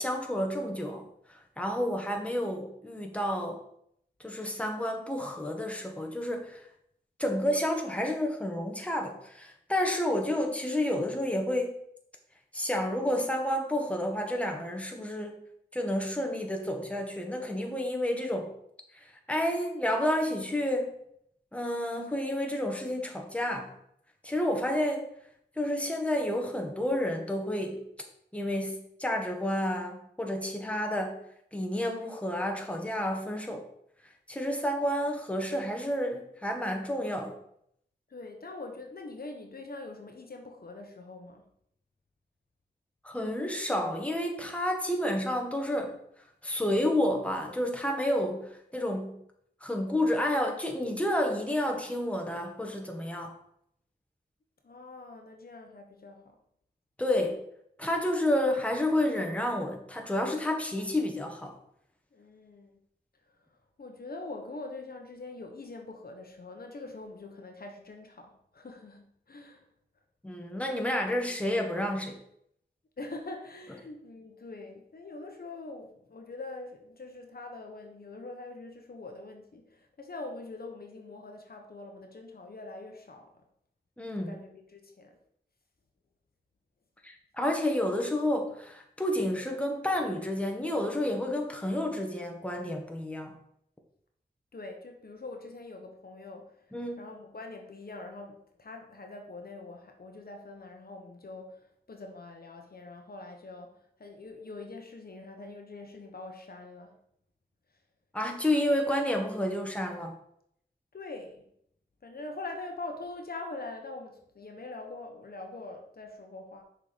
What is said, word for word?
相处了这么久，然后我还没有遇到就是三观不合的时候，就是整个相处还是很融洽的。但是我就其实有的时候也会想，如果三观不合的话，这两个人是不是就能顺利的走下去？那肯定会因为这种，哎，聊不到一起去，嗯，会因为这种事情吵架。其实我发现，就是现在有很多人都会因为价值观啊或者其他的理念不合啊吵架啊分手。其实三观合适还是还蛮重要的。对，但我觉得，那你跟你对象有什么意见不合的时候吗？很少，因为他基本上都是随我吧，就是他没有那种很固执，哎呀，就你就要一定要听我的，或是怎么样。哦，那这样还比较好。对，他就是还是会忍让我，他主要是他脾气比较好。嗯，我觉得我跟我对象之间有意见不合的时候，那这个时候我们就可能开始争吵。嗯，那你们俩这谁也不让谁。嗯，对。那有的时候我觉得这是他的问题，有的时候他又觉得这是我的问题。那现在我们觉得我们已经磨合的差不多了，我们的争吵越来越少了，就感觉嗯。比之前。而且有的时候不仅是跟伴侣之间，你有的时候也会跟朋友之间观点不一样。对，就比如说我之前有个朋友，然后嗯。我们观点不一样，然后他还在国内，我还我就在芬兰，然后我们就不怎么聊天，然后后来就他有有一件事情，然后他因为这件事情把我删了。啊，就因为观点不合就删了。对，反正后来他又把我偷偷加回来了，但我们也没聊过聊过再说过话。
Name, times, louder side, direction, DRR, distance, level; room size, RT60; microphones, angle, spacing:
voice 1, 0.0-3.6 4.2-6.6 7.2-11.8 12.5-15.4 15.7-18.5 18.9-20.9 21.5-23.7 24.2-25.1 25.6-27.8 28.3-31.2 31.5-33.7 34.3-37.4 43.0-46.0 46.4-49.2 49.6-53.3 57.0-57.4 57.8-61.6 70.2-72.2 84.0-84.3 87.0-93.3 96.7-97.1 108.1-110.1, left 1 dB, 5° left, 2 dB, 1.3 m, -30 dB
voice 2, 38.1-41.4 54.6-56.3 62.1-62.8 63.8-69.6 70.8-71.0 73.0-83.3 84.2-85.1 94.5-96.5 97.0-103.7 104.0-106.9 110.9-111.4 112.0-116.6, left 2 dB, 60° left, 4 dB, 1.1 m, -43 dB
6.2 x 4.5 x 5.1 m, 0.71 s
wide cardioid pair, 65°, 18 cm